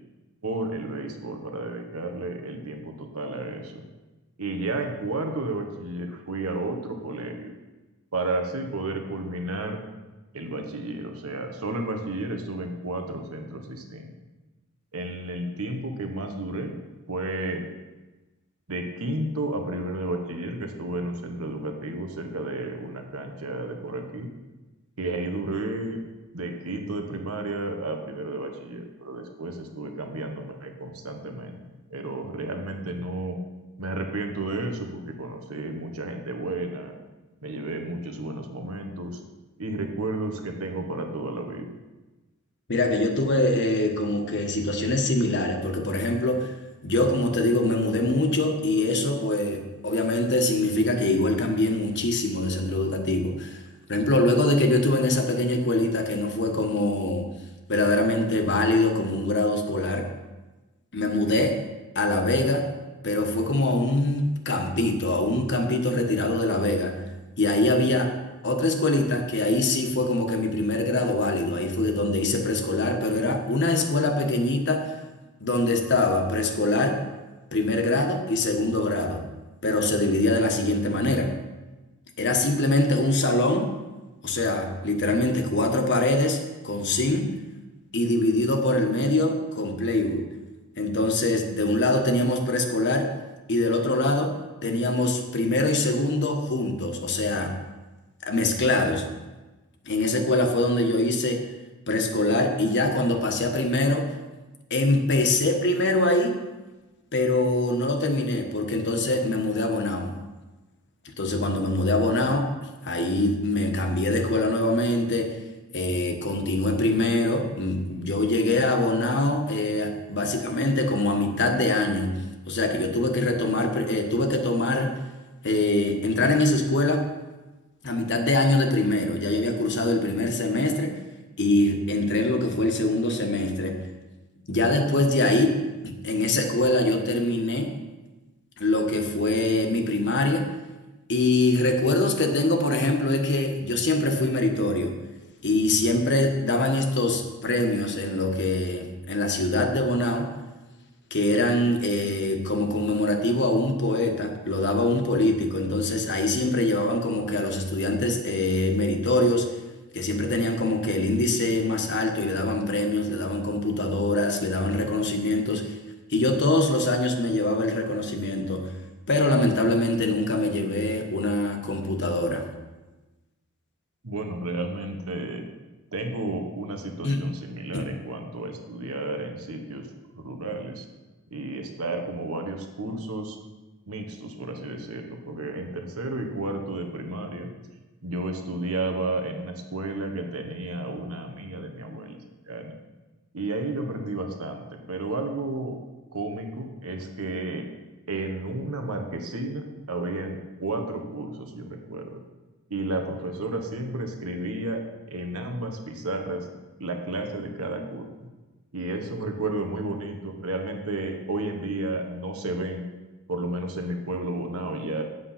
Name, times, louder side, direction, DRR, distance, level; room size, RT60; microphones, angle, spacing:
voice 1, 0.4-3.8 4.4-7.5 8.1-9.8 10.3-14.1 14.9-16.7 17.1-17.6 18.7-24.3 25.0-26.0 26.3-31.6 31.9-33.4 33.8-36.9 37.4-39.2 39.6-41.8 174.0-175.4 175.9-179.9 180.2-180.8 181.3-183.4 183.9-187.5 188.0-192.2 192.5-192.8 193.3-195.8 196.1-197.6 198.1-202.2 202.7-206.5 206.8-208.3 208.7-212.9 213.3-215.0, right 2 dB, 85° right, 4 dB, 1.4 m, -32 dB
voice 2, 42.7-46.5 46.8-53.6 53.9-57.3 57.7-60.1 60.9-61.6 61.9-62.7 63.0-67.0 67.4-68.1 68.4-74.9 75.4-77.0 77.5-79.2 79.6-81.3 82.2-83.7 84.2-87.3 87.9-90.2 90.8-93.1 93.5-94.4 94.6-97.6 98.2-99.0 99.8-101.4 101.9-104.1 104.7-106.4 107.1-110.1 111.0-115.4 115.7-122.1 122.5-125.0 125.4-127.1 127.8-131.0 131.4-133.8 134.5-135.6 135.8-137.7 138.6-140.5 141.1-144.9 145.4-150.3 151.1-159.5 159.9-165.7 166.1-168.7 169.1-172.4 177.0-177.2 177.7-177.9, left 2 dB, 55° left, 5 dB, 1.3 m, -24 dB
9.4 x 8.0 x 5.8 m, 1.1 s
head